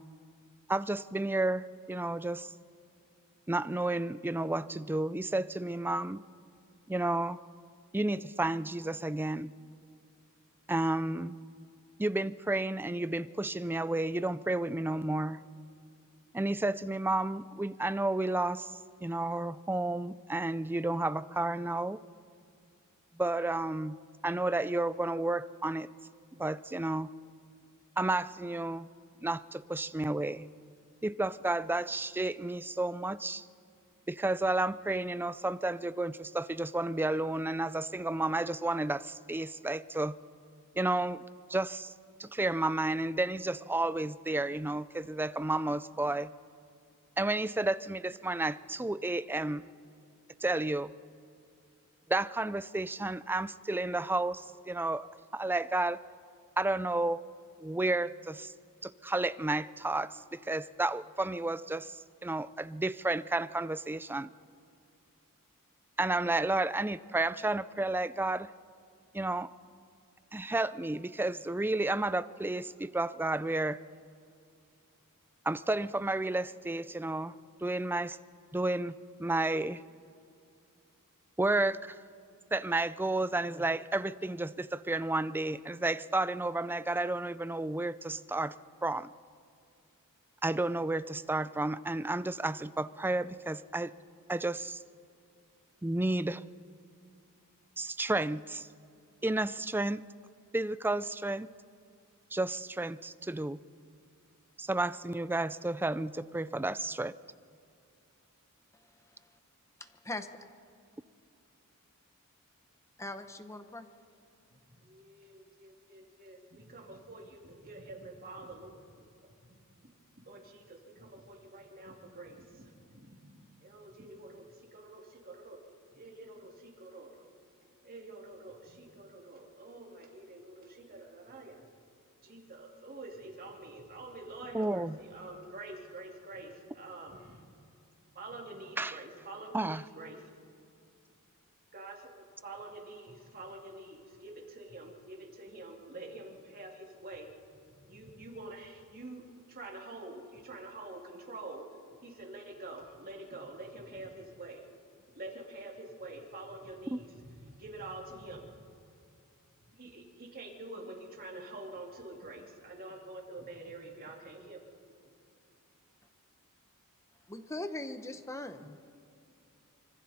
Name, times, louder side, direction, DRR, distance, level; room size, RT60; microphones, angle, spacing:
voice 1, 0.7-2.5 3.5-6.2 6.9-7.4 7.9-9.5 10.7-11.4 12.0-15.4 16.3-18.7 19.0-22.0 23.2-24.0 24.2-25.9 26.4-27.1 28.0-28.9 29.2-30.5 31.0-33.5 34.1-40.2 40.8-41.2 41.5-41.9 42.2-46.3 47.2-49.7 50.4-50.9 52.1-55.1 55.3-56.0 56.6-57.2 57.6-58.5 58.8-64.3 66.0-68.5 69.1-69.5 70.3-73.8 75.5-77.3 77.6-78.2 78.5-79.8 81.4-82.0 82.5-88.5 88.8-89.1 90.4-93.9 94.3-94.8 95.8-96.4 97.8-98.7 99.2-100.0 100.5-101.5 102.3-103.6 104.6-107.1 134.5-135.0 138.8-138.9 139.5-139.8 156.9-157.0, right 2 dB, 10° right, 16 dB, 0.4 m, -31 dB
voice 2, 109.8-110.3 113.0-113.9 167.3-168.8, left 2 dB, 15° left, 9 dB, 1.0 m, -40 dB
voice 3, 114.7-119.0 119.4-119.9 120.2-125.6 125.9-127.3 127.8-131.7 132.2-137.5 138.1-140.3 141.7-147.3 147.7-151.7 152.0-154.7 155.1-158.7 159.7-164.6 164.9-165.0, right 2 dB, 40° right, 0 dB, 2.6 m, -47 dB
25.5 x 25.0 x 4.3 m, 2.5 s
head